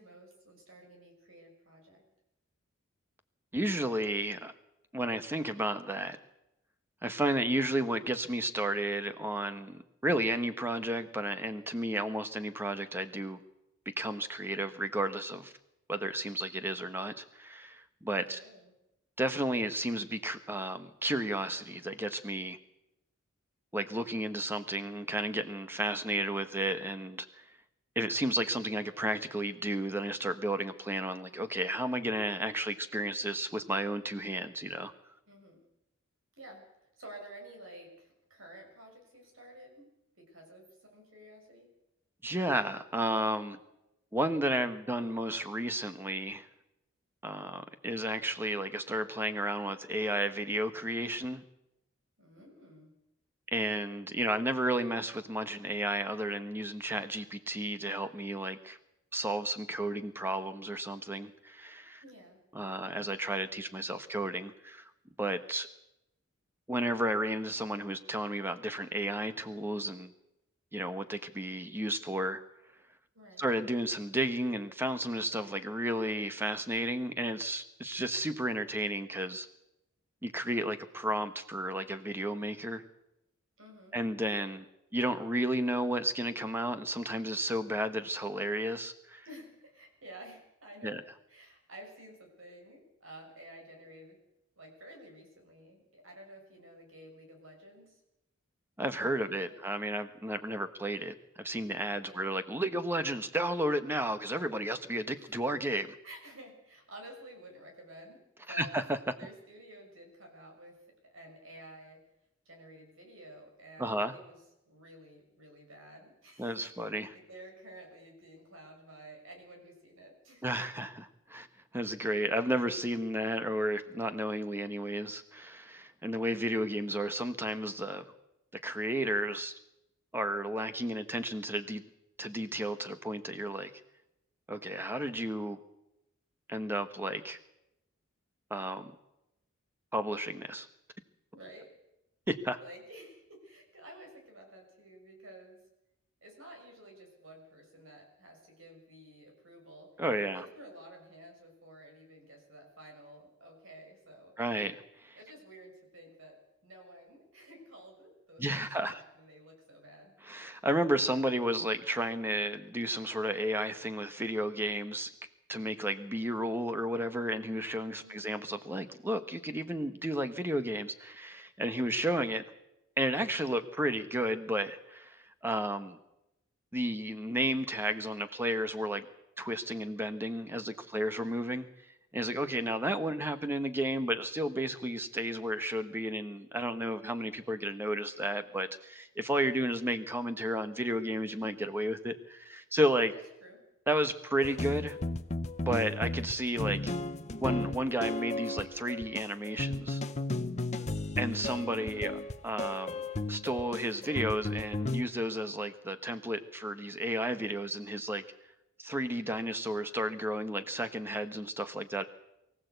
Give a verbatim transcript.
Most when starting a new creative project? Usually, uh, when I think about that, I find that usually what gets me started on really any project, but uh, and to me, almost any project I do becomes creative, regardless of whether it seems like it is or not. But Really? definitely, it seems to be cur- um, curiosity that gets me like looking into something, kind of getting fascinated with it, and if it seems like something I could practically do, then I start building a plan on like, okay, how am I gonna actually experience this with my own two hands, you know? Mhm. Yeah. So are there any like current projects you've started because of some curiosity? Yeah. Um, one that I've done most recently uh, is actually like I started playing around with A I video creation. Mm. And, you know, I've never really messed with much in A I other than using Chat G P T to help me like solve some coding problems or something Yeah. uh, as I try to teach myself coding. But whenever I ran into someone who was telling me about different A I tools and, you know, what they could be used for, Right. started doing some digging and found some of this stuff like really fascinating, and it's it's just super entertaining because you create like a prompt for like a video maker, Mhm. and then you don't really know what's going to come out, and sometimes it's so bad that it's hilarious. Yeah, I know Yeah. that. I've seen something um A I generated like fairly recently. I don't know if you know the game League of Legends. I've heard of it. I mean, I've never never played it. I've seen the ads where they're like League of Legends, download it now because everybody has to be addicted to our game. Honestly, wouldn't recommend, but their studio did come out with an A I generated video and Uh-huh. it was really, really bad. That's funny. Like they're currently being clowned by anyone who's seen it. That's great. I've never seen that, or not knowingly anyways. And the way video games are, sometimes the the creators are lacking in attention to the de- to detail to the point that you're like, okay, how did you end up like um publishing this? Right? Yeah. Like, 'cause I always think about that too because it's not usually just one person that has to give the approval. Oh It yeah. goes through a lot of hands before it even gets to that final okay. So Right. it's just weird to think that no one called those things Yeah. correct and they look so bad. I remember somebody was like trying to do some sort of A I thing with video games c- to make like B-roll or whatever, and he was showing some examples of like, look, you could even do like video games, and he was showing it, and it actually looked pretty good, but um, the name tags on the players were like twisting and bending as the players were moving. And it's like, okay, now that wouldn't happen in the game, but it still basically stays where it should be. And then I don't know how many people are going to notice that, but if all you're doing is making commentary on video games, you might get away with it. So like That's true. that was pretty good, but I could see like one one guy made these like three D animations, and somebody um, stole his videos and used those as like the template for these A I videos, and his like three D dinosaurs started growing like second heads and stuff like that.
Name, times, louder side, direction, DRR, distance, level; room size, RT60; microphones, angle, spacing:
voice 1, 0.0-2.0 18.2-18.7 35.3-35.6 36.4-36.6 37.0-39.9 40.2-41.7 52.2-52.9 62.0-62.4 73.1-73.5 83.6-84.0 89.2-91.0 91.3-94.2 94.6-98.0 99.2-99.6 102.0-102.3 105.1-105.4 105.7-105.8 106.0-108.7 109.2-110.8 111.0-112.0 112.4-114.4 114.7-120.5 141.3-141.7 142.6-145.6 146.2-149.9 150.3-154.3 155.1-160.1 168.0-168.4 181.2-181.6 189.5-189.8 193.4-193.6 200.7-201.2 201.9-202.2, right 1 dB, 70° right, 2 dB, 6.4 m, -52 dB
voice 2, 3.5-4.5 4.9-6.2 7.0-13.4 14.0-15.5 15.9-18.4 19.2-22.6 23.7-27.4 27.9-34.9 42.2-43.6 44.1-46.5 47.2-51.4 53.5-58.8 59.1-62.0 62.5-64.8 65.2-65.7 66.7-70.1 70.7-72.4 73.4-79.5 80.2-82.8 83.9-84.7 84.9-89.2 90.8-91.0 98.8-105.9 108.5-109.0 113.8-114.1 116.4-117.1 120.4-121.5 121.7-128.0 128.6-129.5 130.1-131.8 132.2-133.7 134.5-135.6 136.5-137.4 138.5-138.9 139.9-140.7 142.3-142.6 150.0-150.4 154.4-155.2 158.4-159.0 160.2-165.1 165.5-172.4 173.0-176.0 176.7-179.1 179.4-181.6 182.1-193.1 193.9-195.0 195.6-196.9 197.4-200.0 201.2-208.2 208.8-212.0, right 1 dB, 10° right, 10 dB, 1.2 m, -33 dB
sound 1, 194.4-205.0, left 2 dB, 35° left, 0.8 m, -35 dB
23.5 x 15.0 x 8.2 m, 0.89 s
head